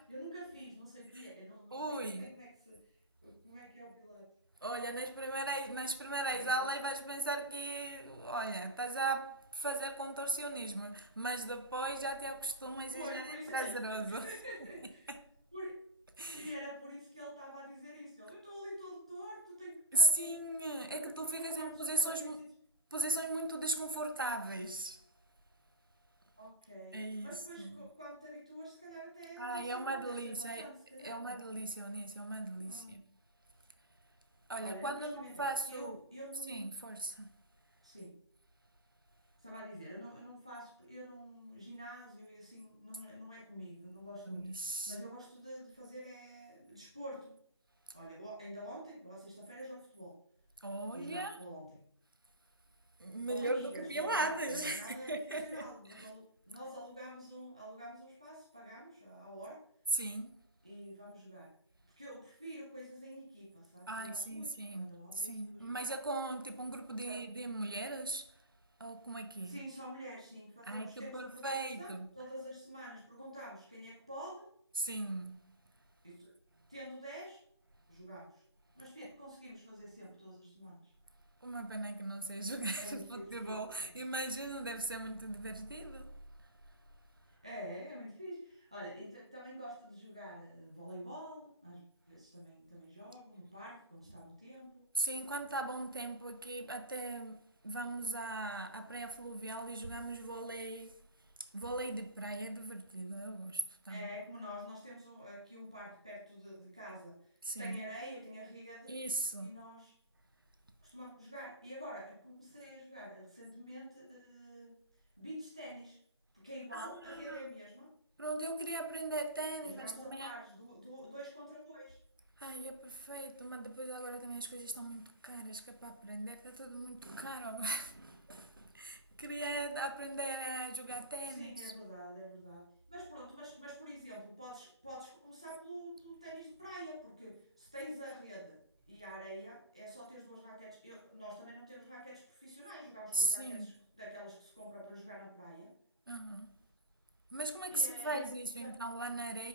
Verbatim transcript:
Eu nunca fiz, não sei o que é. Não, Ui. Não sei como é, que se, como é que é o pilates. Olha, nas primeiras, nas primeiras aulas vais pensar que, olha, estás a fazer contorcionismo, mas depois já te acostumas e já é prazeroso. E era por isso que ele estava a dizer isso. Eu estou ali todo torto, tenho que... Sim, é que tu ficas em posições, posições muito desconfortáveis. Ok. É isso. Mas depois, quando te habituas, se calhar até... Ai, é uma delícia, é, é uma delícia, Eunice, é uma delícia. Olha, Olha quando eu não faço... Eu, eu... Sim, força. Sim. Estava a dizer, eu não, eu não faço... Eu não... Ginásio e assim, não é, não é comigo, não gosto muito. Mas eu gosto de, de fazer é, desporto. Olha, eu, ainda ontem, na sexta-feira, jogo futebol. Olha! Futebol ontem. Melhor do que pilates. Nós alugámos um, alugámos um espaço, pagámos a hora. Sim. E vamos jogar. Porque eu prefiro coisas em equipa, sabe? Ai, sim, sim. sim. Mas é com tipo um grupo de, de mulheres? Ou como é que é? Sim, só mulheres, sim. Ai, que perfeito! Todas as semanas perguntamos quem é que pode. Sim. Isso. Tendo dez, jogamos. Mas conseguimos fazer sempre todas as semanas. Uma pena é que não sei jogar futebol. Imagino, deve ser muito divertido. É, é muito fixe. Olha, e também gosto de jogar voleibol. Às vezes também, também jogo no parque, quando está bom tempo. Sim, quando está bom tempo aqui, até vamos à, à praia fluvial e jogamos vôlei. Vôlei de praia é divertido, eu gosto. Tá? É, como nós, nós temos aqui um parque perto de, de casa. Sim. Tem areia, tem a rede. Isso. E nós costumamos jogar. E agora, comecei a jogar recentemente uh, beach ténis. Porque é igual, ah, a rede é a mesma. Pronto, eu queria aprender ténis, mas também... Pares, do, do, dois contra dois. Ai, é perfeito, mas depois agora também as coisas estão muito caras, que é para aprender, está tudo muito caro agora. Queria aprender a jogar ténis. Sim, é verdade, é verdade. Mas pronto, mas, mas por exemplo, podes, podes começar pelo, pelo ténis de praia, porque se tens a rede e a areia, é só ter duas raquetes. Eu, nós também não temos raquetes profissionais, jogamos com raquetes daquelas que se compram para jogar na praia. Uhum. Mas como é que e se é, faz isso então lá na areia?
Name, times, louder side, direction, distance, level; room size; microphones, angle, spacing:
voice 1, 0.0-2.8 3.2-4.3 6.3-6.6 12.9-13.8 14.1-15.1 15.5-15.8 16.3-20.4 20.9-22.5 26.4-31.4 32.6-33.0 34.6-36.7 37.8-38.2 39.4-47.4 47.9-50.2 50.9-51.8 53.3-59.6 60.6-61.5 61.8-65.9 67.0-67.3 69.4-74.5 76.0-76.3 76.7-77.4 77.9-78.4 78.7-80.9 82.8-84.0 87.4-91.8 92.1-94.9 103.9-107.3 107.6-109.0 109.4-109.9 110.8-114.8 115.2-116.0 116.3-117.9 119.6-122.0 131.2-138.6 138.9-145.7 147.7-148.7, equal, 10° right, 0.6 m, -48 dB
voice 2, 1.7-2.3 4.6-14.3 15.1-15.2 16.2-16.5 19.9-22.4 22.9-25.0 26.9-27.3 27.6-27.9 29.4-30.7 31.0-33.1 34.5-36.0 36.5-37.3 44.3-44.9 50.6-51.4 53.0-56.1 59.9-60.4 63.9-68.3 68.8-69.6 70.7-72.1 74.8-75.5 81.4-86.2 94.9-101.0 101.5-104.1 107.4-107.8 108.9-109.5 116.7-117.4 118.2-120.3 122.4-131.7 143.1-143.7 146.1-146.6 147.3-149.5, right 2 dB, 50° right, 0.8 m, -38 dB
9.9 x 5.3 x 2.4 m
figure-of-eight pair, 170°, 15 cm